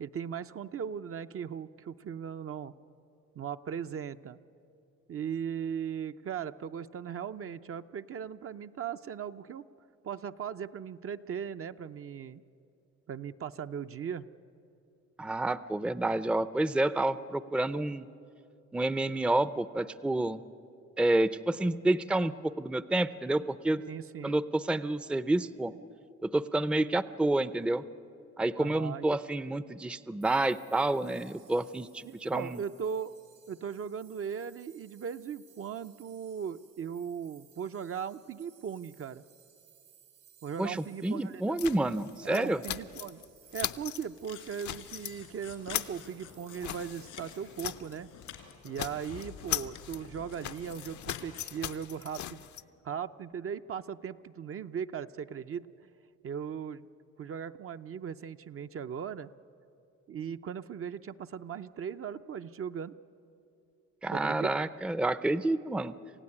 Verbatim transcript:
ele tem mais conteúdo, né, que o, que o filme não, não apresenta. E, cara, tô gostando realmente. Ó, querendo pra mim tá sendo algo que eu possa fazer pra me entreter, né, pra me, pra me passar meu dia. Ah, pô, verdade, ó. Pois é, eu tava procurando um, um M M O, pô, pra, tipo, é, tipo assim, dedicar um pouco do meu tempo, entendeu? Porque eu- Sim, sim. quando eu tô saindo do serviço, pô, eu tô ficando meio que à toa, entendeu? Aí, como eu não Ah, tô afim muito de estudar e tal, né? Eu tô afim de, tipo, tirar então, um. eu tô, eu tô jogando ele e de vez em quando eu vou jogar um ping-pong, cara. Vou jogar um Poxa, um ping-pong ali ping-pong, também. mano? É, um Sério? ping-pong. É, por quê? Porque, que, querendo ou não, pô, o ping-pong ele vai exercitar teu corpo, né? E aí, pô, tu joga ali, é um jogo competitivo, um jogo rápido, rápido, entendeu? E passa tempo que tu nem vê, cara, você acredita? Eu fui jogar com um amigo recentemente agora, e quando eu fui ver já tinha passado mais de três horas, pô, a gente jogando. Você acredita? Caraca, eu acredito, mano.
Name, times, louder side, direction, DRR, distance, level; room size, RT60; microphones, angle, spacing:
voice 1, 0.0-2.7 3.4-4.4 5.1-9.6 10.0-12.4 13.1-14.3 23.9-24.4 28.6-29.1 32.0-33.1 33.5-39.2 40.4-41.6 42.2-43.2 43.5-48.1 48.6-52.4 52.8-55.7 56.2-56.9 57.2-59.3 60.1-63.0 64.1-64.5, right 7 dB, 45° right, 9 dB, 0.6 m, -38 dB
voice 2, 15.2-18.1 18.7-20.4 21.0-23.8 24.2-25.7 26.2-27.8 28.4-32.6 40.6-42.6 64.0-65.9, right 2 dB, 5° right, 15 dB, 0.5 m, -29 dB
sound 1, 30.2-48.9, right 8 dB, 85° right, 5.1 m, -62 dB
sound 2, 41.6-43.3 43.5-44.1 44.4-45.1 45.5-48.0 48.2-48.4 48.6-52.6, left 11 dB, 70° left, 0.8 m, -39 dB
sound 3, 44.2-51.5, left 9 dB, 90° left, 2.6 m, -49 dB
27.5 x 15.5 x 9.9 m, 2.6 s
cardioid pair, 90°, 30 cm